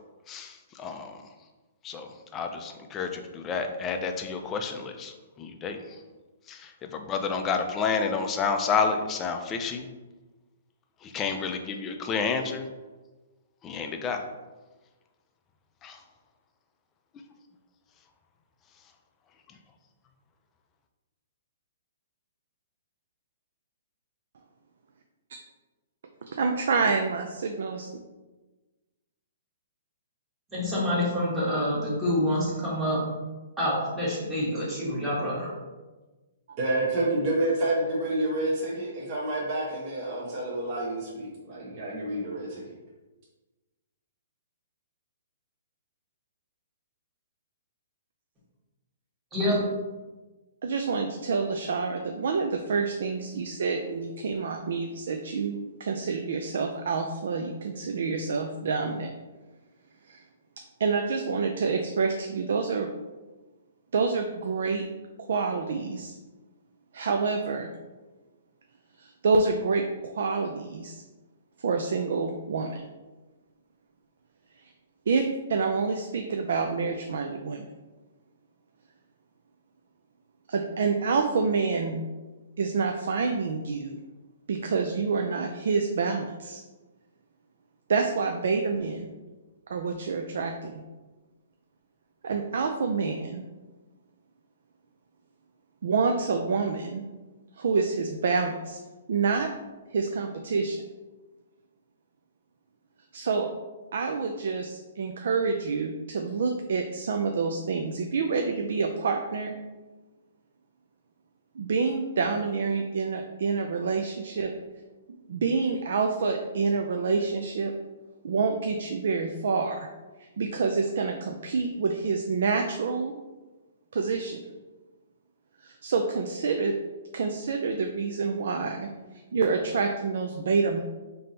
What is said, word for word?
Um, so I'll just encourage you to do that. Add that to your question list when you date. If a brother don't got a plan, it don't sound solid, it sound fishy, he can't really give you a clear answer, he ain't the guy. I'm trying, my signals. I think somebody from the uh the goo wants to come up. Oh, that's there you go. That's you, y'all brother. Yeah, could you do me a favor, get rid of your red ticket and come right back and then um tell them allow you to speak. Like you gotta get rid of the red ticket. Yep. I just wanted to tell Lashara that one of the first things you said when you came off mute is that you consider yourself alpha, you consider yourself dominant. And I just wanted to express to you those are those are great qualities. However, those are great qualities for a single woman. If, and I'm only speaking about marriage-minded women, a, an alpha man is not finding you because you are not his balance. That's why beta men are what you're attracting. An alpha man wants a woman who is his balance, not his competition. So I would just encourage you to look at some of those things. If you're ready to be a partner, being domineering in a in a relationship, being alpha in a relationship won't get you very far because it's going to compete with his natural position. So consider consider the reason why you're attracting those beta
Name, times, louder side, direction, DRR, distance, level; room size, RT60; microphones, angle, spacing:
voice 1, 0.3-1.2 1.8-6.0 6.5-9.9 11.0-12.7 13.6-14.2 15.8-16.0, left 5 dB, 20° left, 5 dB, 0.4 m, -30 dB
voice 2, 26.3-27.9 50.6-59.1 60.1-60.2 60.8-62.9 63.9-64.8 65.2-66.1 66.9-67.7 69.0-70.9 71.6-72.8 75.1-77.7 80.5-82.0 82.6-84.0 84.5-86.6 87.9-89.1 89.7-90.8 92.2-93.4 95.8-97.0 97.5-98.8 99.1-99.5 99.9-100.8 103.1-103.5 103.9-109.5 111.6-114.5 115.3-117.7 118.2-119.9 120.2-123.1 123.9-124.4 125.6-126.8 127.1-128.9 129.3-130.8, right 4 dB, 70° right, 4 dB, 0.3 m, -27 dB
voice 3, 30.5-33.0 33.6-35.5 49.3-49.6, left 1 dB, 10° right, -8 dB, 1.5 m, -27 dB
voice 4, 36.6-42.6, right 1 dB, 40° right, -6 dB, 1.0 m, -28 dB
3.6 x 2.8 x 3.9 m, 1.2 s
hypercardioid pair, 155°, 0 cm